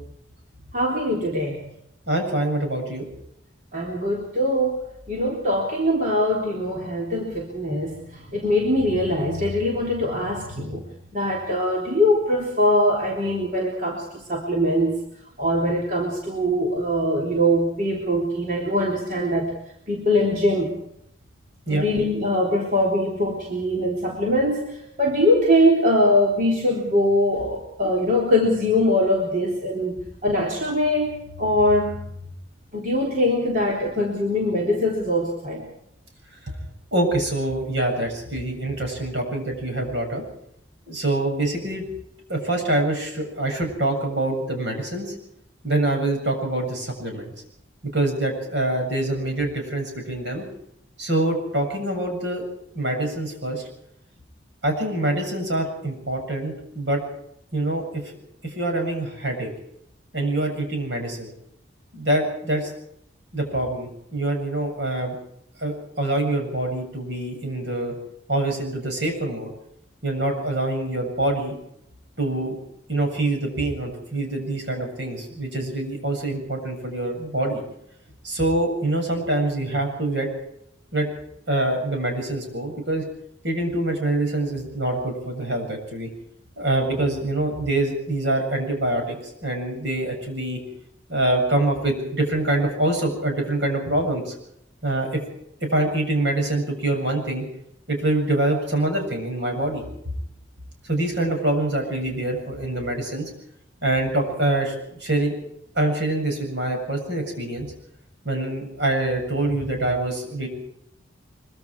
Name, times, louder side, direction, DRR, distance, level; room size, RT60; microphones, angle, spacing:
voice 1, 0.7-1.6 3.7-4.8 5.1-10.8 11.1-15.0 15.4-19.5 19.9-20.7 21.7-24.7 25.0-32.0 32.7-35.6, left 1 dB, 45° right, -2 dB, 3.8 m, -22 dB
voice 2, 2.1-3.1 21.7-21.9 36.9-40.2 40.9-41.8 42.3-45.1 45.6-47.3 47.9-50.4 51.0-52.4 52.8-53.6 54.6-57.0 57.5-57.8 58.4-59.5 60.1-61.3 61.9-62.7 63.3-65.2 65.6-67.9 68.3-69.5 70.0-71.5 72.2-72.6 72.9-77.6 78.2-80.3 80.9-81.1 81.5-83.0 83.4-86.1 86.6-89.2 89.4-90.6 91.1-94.3 94.8-95.2 95.7-97.4 97.9-99.8 100.9-103.3 103.8-105.3 105.8-107.7 108.2-110.5, right 2 dB, 70° right, 2 dB, 7.4 m, -25 dB
24.5 x 23.5 x 4.9 m, 0.75 s
head